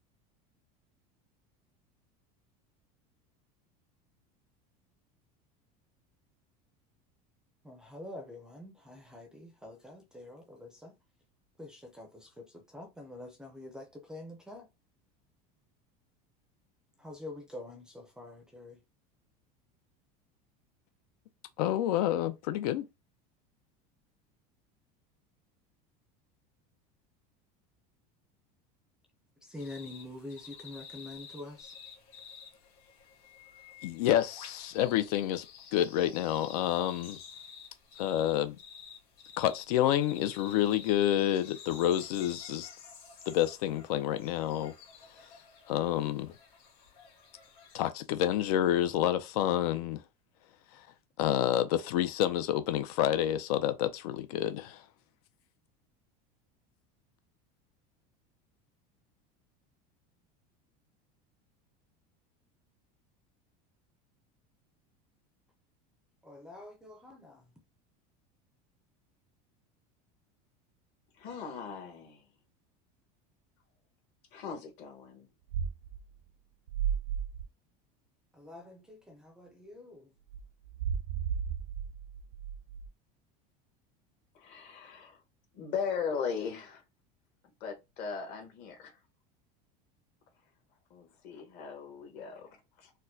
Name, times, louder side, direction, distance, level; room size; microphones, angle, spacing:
voice 1, 7.6-10.9 11.6-14.7 17.0-18.8 29.4-31.8 66.2-67.5 78.3-80.1, left 2 dB, 5° right, 0.4 m, -46 dB
voice 2, 21.6-22.8 33.8-35.5 35.7-37.2 38.0-38.6 39.4-42.7 43.3-44.7 45.7-46.3 47.7-50.0 50.7-50.9 51.2-54.8, left 12 dB, 90° left, 0.4 m, -29 dB
sound 1, 29.6-47.8, left 6 dB, 70° left, 1.7 m, -51 dB
voice 3, 71.2-72.2 74.3-75.3 84.3-85.2 85.5-86.8 87.6-89.0 90.9-92.9, left 6 dB, 50° left, 1.1 m, -38 dB
sound 2, 75.5-76.1 76.7-77.4 80.3-82.9, right 8 dB, 70° right, 0.5 m, -34 dB
4.2 x 2.1 x 2.6 m
cardioid pair, 165°, 19 cm